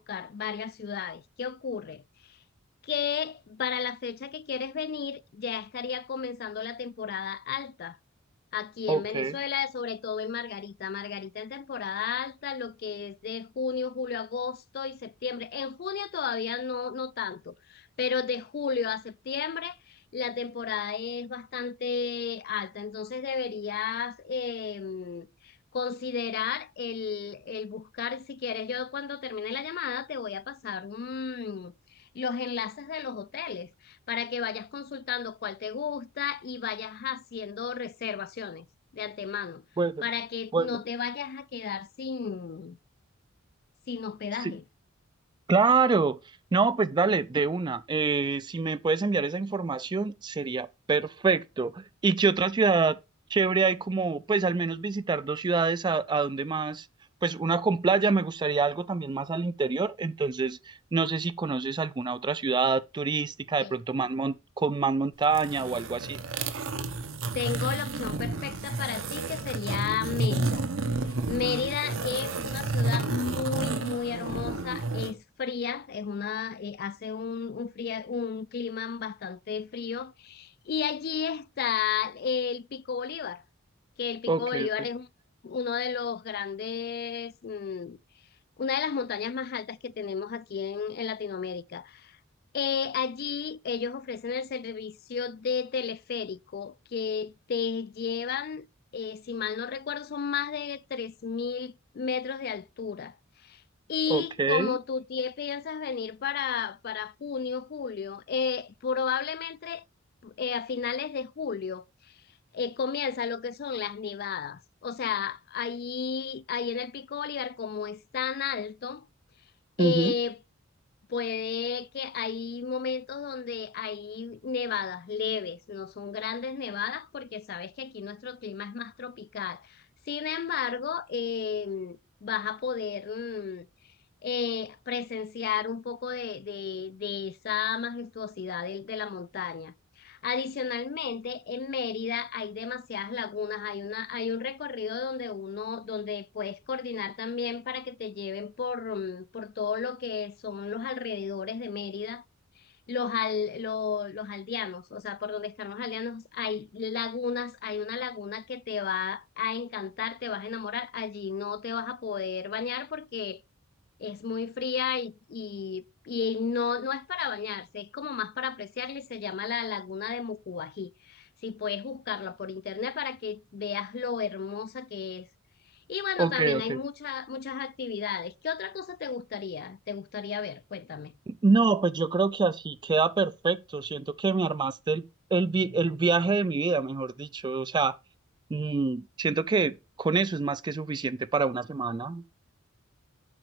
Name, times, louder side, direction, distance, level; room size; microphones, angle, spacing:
voice 1, 0.0-2.0 2.8-8.0 8.5-38.7 38.9-39.6 40.0-42.8 43.9-44.6 63.6-63.7 67.3-70.7 71.3-83.4 84.0-85.1 85.4-88.0 88.6-92.2 92.5-98.6 98.9-103.2 103.4-103.6 103.9-109.8 110.2-111.8 112.5-119.0 119.8-120.3 121.1-133.7 134.2-152.2 152.9-163.4 164.0-175.3 175.9-181.1, left 7 dB, 50° left, 0.4 m, -33 dB
voice 2, 8.9-9.3 39.8-40.0 40.5-40.7 44.4-44.5 45.5-46.2 46.5-53.0 53.3-56.9 57.2-66.2 84.3-84.7 104.1-104.8 119.8-120.1 176.2-176.8 181.3-185.0 185.3-188.0 188.5-192.2, right 4 dB, 20° right, 0.3 m, -26 dB
sound 1, 65.2-75.1, right 3 dB, 70° right, 1.0 m, -31 dB
7.8 x 5.1 x 4.5 m
head